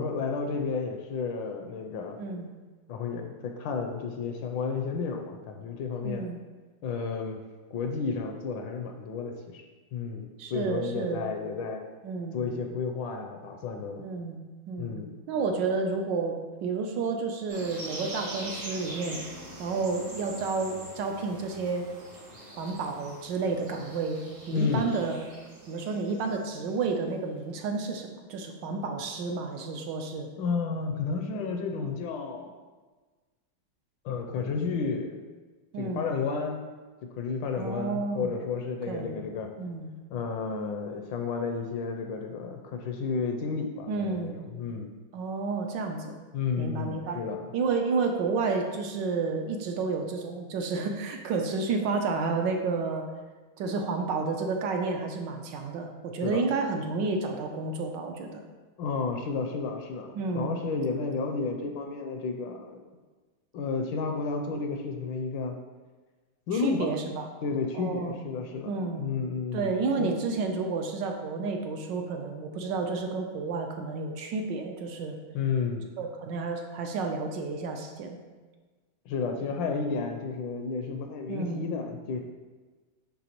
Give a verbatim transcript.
来到这边也是那个，嗯然后也在看这些相关的一些内容嘛，感觉这方面，嗯，嗯、国际上做的还是蛮多的，其实，嗯，所以是说也是，在也在做一嗯。些规划呀、打算等等，嗯嗯，嗯那我觉得如果比如说就是某个大公司里面，然后要招招聘这些环保之类的岗位，你一般嗯。的怎么说？你一般的职位的那个名称是什么？就是环保师吗？还是说是嗯，可能是这种叫呃可持续这个发展嗯观，就可持续发展观，或者哦说是这个这个，OK 这个嗯呃相关的一些这个这个可持续经理吧，大概这嗯。种，嗯哦，这样子，明白嗯嗯，是明白。的，因为因为国外就是一直都有这种就是可持续发展，还有那个就是环保的这个概念还是蛮强的。我觉是的，得应该很容易找到工作吧，我觉得。嗯，是的，是的，是的，主要嗯是也在了解这方面的这个呃其他国家做这个事情的一个思区路吧，别是吧？对对，区别，哦，是的，是的，嗯，对，嗯嗯，因为你之前如果是在国内读书，可能我不知道，就是跟国外可能有区别，就是这嗯。个可能还还是要了解一下先。是的，其实还有一点就是也是不太明晰嗯的，就是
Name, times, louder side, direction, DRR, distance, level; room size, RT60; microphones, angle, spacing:
voice 1, 0.0-2.2 2.9-6.2 6.8-7.4 7.7-9.6 9.9-11.8 12.3-14.1 14.8-15.1 24.5-24.9 30.4-32.5 34.0-35.2 35.7-36.6 37.1-39.5 40.1-44.9 46.3-47.4 56.2-56.5 58.8-62.8 63.5-65.6 66.5-67.0 67.4-69.7 70.0-70.1 75.3-75.9 79.0-82.2, left 4 dB, 75° left, 4 dB, 1.2 m, -32 dB
voice 2, 6.0-6.4 10.4-11.3 12.0-12.4 14.0-14.4 14.7-14.9 15.3-19.2 19.6-21.9 22.5-24.2 24.5-25.2 25.7-30.3 35.7-36.1 37.6-38.3 38.9-39.1 39.6-39.9 43.9-44.3 45.1-46.2 46.6-47.2 47.5-53.0 53.6-58.4 60.2-60.5 66.6-67.3 67.7-68.2 68.7-69.1 69.5-75.2 76.0-78.2 81.3-81.7, right 4 dB, 75° right, 4 dB, 1.1 m, -31 dB
sound 1, 17.5-26.9, right 1 dB, 90° right, 2.8 m, -43 dB
10.0 x 3.4 x 3.0 m, 1.3 s
omnidirectional pair, 2.3 m